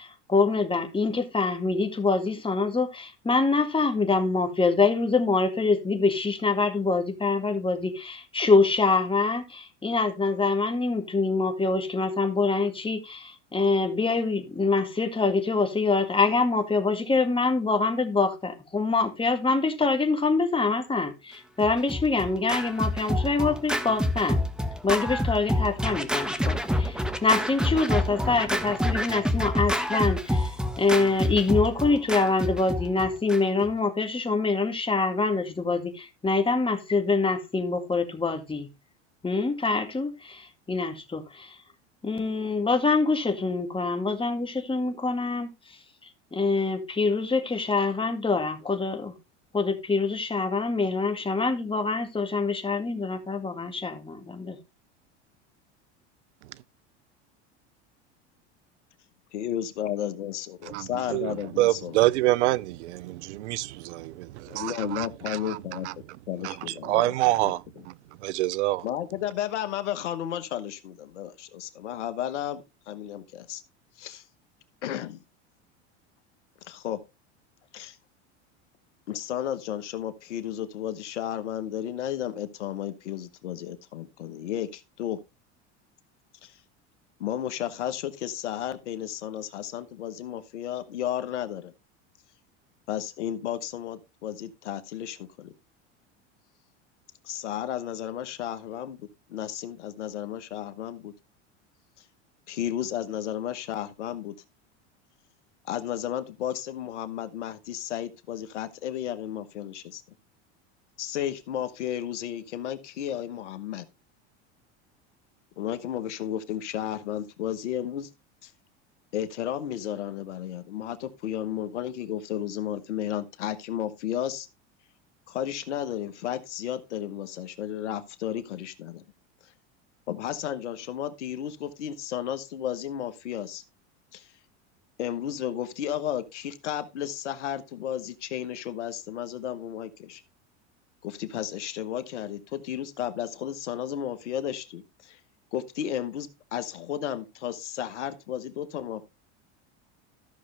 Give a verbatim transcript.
قربونت برم، این که فهمیدی تو بازی سانازو من نفهمیدم مافیاست، ولی روز معارفه رسیدی به شیش نفر تو بازی، پنج نفر تو بازی شو شهروند. این از نظر من نمیتونی مافیا باش که مثلا بلند چی بیای مسیر تارگتی واسه یارت. اگر مافیا باشی که من واقعا بهت باختم. خب مافیاست، من بهش تارگت میخوام بزنم، اصلا دارم بهش میگم میگم اگه مافیا باشه من باید بهش باختم، با اینکه بهش تارگت حتما میزنم. نسرین چی بود واسه سر که تصمیم بگی نسرین رو اصلا ایگنور کنی تو روند بازی؟ نسیم مهران مافیاشه، شما مهران شهروند داشتی تو بازی، ندیدم مسیر به نسیم بخوره تو بازی. فرجون این از تو. بازم گوشتون میکنم بازم گوشتون میکنم پیروز که شهروند دارم، خود خود پیروز شهروند، مهرانم شهروند، واقعا استوشم به شهر این دو نفر واقعا شهروندم. پیروز بعد از من صحبت سر بعد از من صحبت دادی به من دیگه، اینجوری میسوزه. نه نه پنیر آقای موها اجازه آقا من کدم ببر، من به خانوما چالش میدم ببخش اصلا من اولم همینم که هست. خب ساناز جان شما پیروز رو تو بازی شهروند داری؟ ندیدم اتهامای پیروز تو بازی اتهام کنی. یک دو ما مشخص شد که سحر بین ساناز حسن تو بازی مافیا یار نداره، پس این باکس ما تو بازی تعطیلش میکنیم. سحر از نظر من شهروند بود، نسیم از نظر من شهروند بود، پیروز از نظر من شهروند بود. از نظر من تو باکس محمد مهدی سعید تو بازی قطعه به یقین مافیا نشسته. سیف مافیا روزی که من کیه؟ آی محمد. اونایی که ما بهشون گفتیم شهروند تو بازی امروز احترام میذارن برای ما. حتی پویان مرغانی که گفته روز معرف مهران تک مافیاست کاریش نداریم، فکت زیاد داریم واسش، ولی رفتاری کاریش نداریم. خب حسن جان شما دیروز گفتی ساناز تو بازی مافیاست، امروز به گفتی آقا کی قبل سحر تو بازی چینشو بسته؟ من زدم رو مایکش گفتی پس اشتباه کردی. تو دیروز قبل از خودت ساناز مافیا داشتی، گفتی امروز از خودم تا سحر تو بازی دوتا ما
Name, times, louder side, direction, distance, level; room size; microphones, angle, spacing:
voice 1, 0.0-24.4 24.8-38.7 39.2-41.6 42.0-45.5 46.3-49.1 49.5-54.6, left 3 dB, 15° left, 2.1 m, -25 dB
Scratching (performance technique), 21.6-33.7, left 1 dB, ahead, 1.5 m, -28 dB
voice 2, 59.3-62.1 64.5-65.9 66.3-67.1 67.4-67.5 68.8-73.6 74.0-74.2 74.8-75.2 76.6-77.0 77.7-78.0 79.1-85.2 86.4-86.6 87.2-91.7 92.9-95.5 97.2-101.1 102.5-104.3 105.6-110.0 111.0-113.9 115.6-118.1 118.4-118.5 119.1-124.5 125.3-129.0 129.4-129.5 130.1-133.6 134.1-134.3 135.0-140.2 141.0-145.2 145.5-149.1, left 10 dB, 85° left, 1.3 m, -33 dB
voice 3, 60.7-65.6 65.8-65.9 66.4-66.5 66.8-67.9 68.2-68.8, right 17 dB, 75° right, 0.6 m, -26 dB
14.0 x 6.5 x 3.4 m
hypercardioid pair, 90°, 34 cm